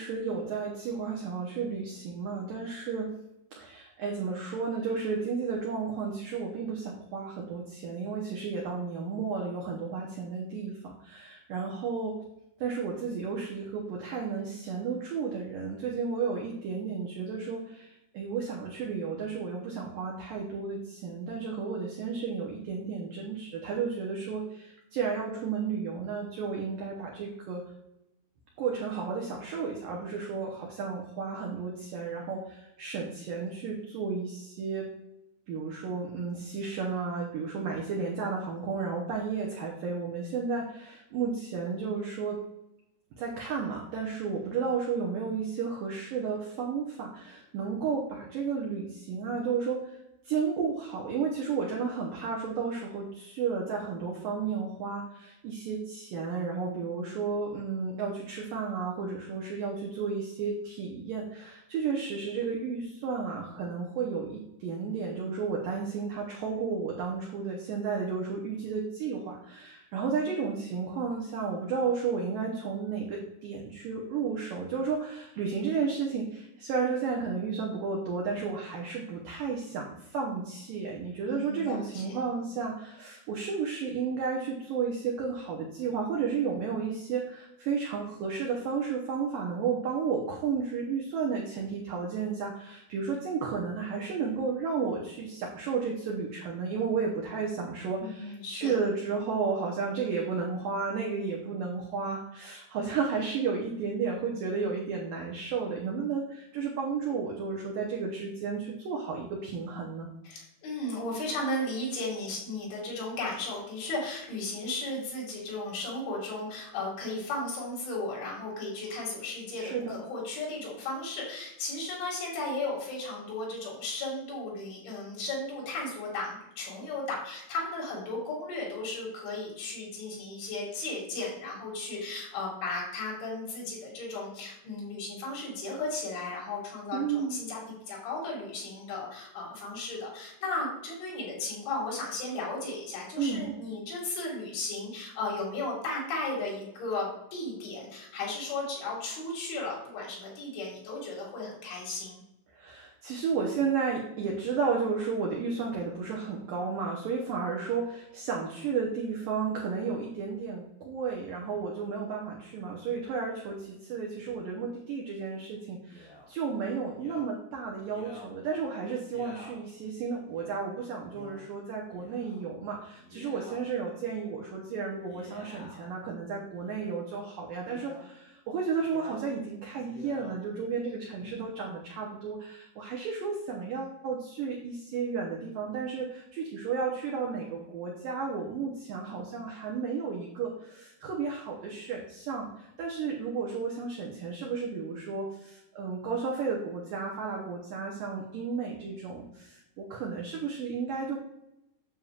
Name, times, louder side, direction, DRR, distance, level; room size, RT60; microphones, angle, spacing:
voice 1, 0.0-3.1 3.5-12.2 12.6-27.6 28.6-34.9 35.5-42.4 43.2-50.0 50.2-110.1 119.6-119.9 136.9-137.4 143.2-143.5 152.5-201.2, right 5 dB, 85° right, -1 dB, 1.9 m, -33 dB
voice 2, 70.1-70.7 81.3-82.1 98.0-98.8 110.2-137.6 137.9-152.2 180.8-181.4, left 2 dB, 75° left, -2 dB, 4.6 m, -35 dB
Male speech man speaking, 165.9-166.3 166.9-167.3 167.8-168.3 169.0-169.6 170.3-170.6 171.1-171.4 171.9-172.4 172.9-173.6 175.0-175.9 176.6-177.0 177.6-178.1 178.8-179.3 179.7-180.4 181.0-181.6, left 1 dB, 55° left, 2.0 m, -49 dB
9.3 x 7.0 x 2.4 m, 0.86 s
omnidirectional pair, 5.3 m